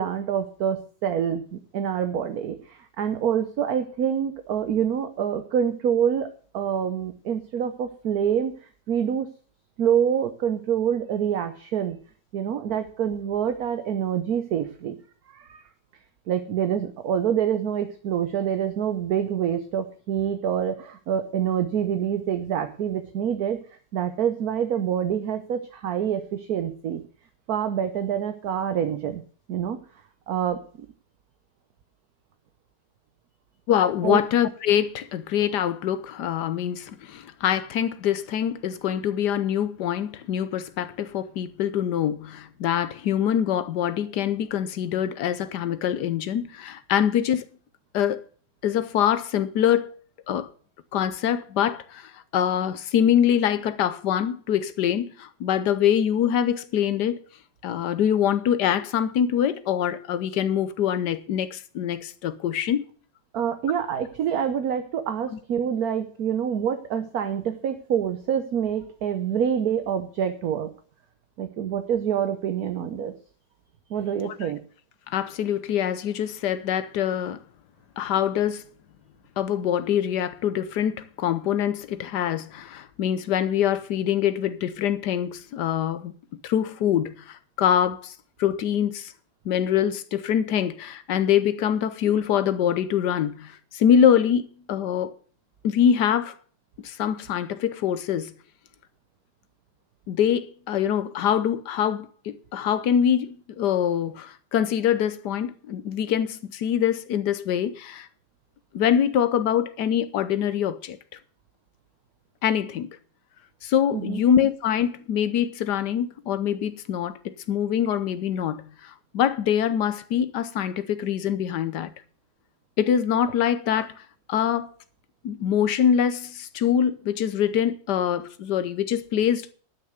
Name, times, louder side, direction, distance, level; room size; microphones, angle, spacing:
voice 1, 0.0-6.3 6.5-8.5 8.9-9.3 9.8-12.0 12.3-15.0 15.3-15.6 16.3-23.6 23.9-27.0 27.5-29.2 29.5-29.8 30.3-30.6 34.0-34.2 63.3-70.7 71.4-73.1 73.9-74.6 113.9-114.2, right 8 dB, 60° right, 1.3 m, -26 dB
voice 2, 33.7-47.4 47.9-48.2 48.6-49.9 50.3-50.5 50.9-57.2 57.6-62.8 65.3-65.4 74.2-74.3 75.1-77.4 78.0-78.6 79.4-86.1 86.4-88.1 88.4-89.1 89.4-95.1 95.6-96.4 96.8-98.3 100.1-108.1 108.7-111.0 112.4-112.9 113.6-121.9 122.8-124.0 124.3-124.7 125.2-129.5, left 9 dB, 70° left, 1.4 m, -24 dB
11.5 x 6.6 x 7.9 m
omnidirectional pair, 1.9 m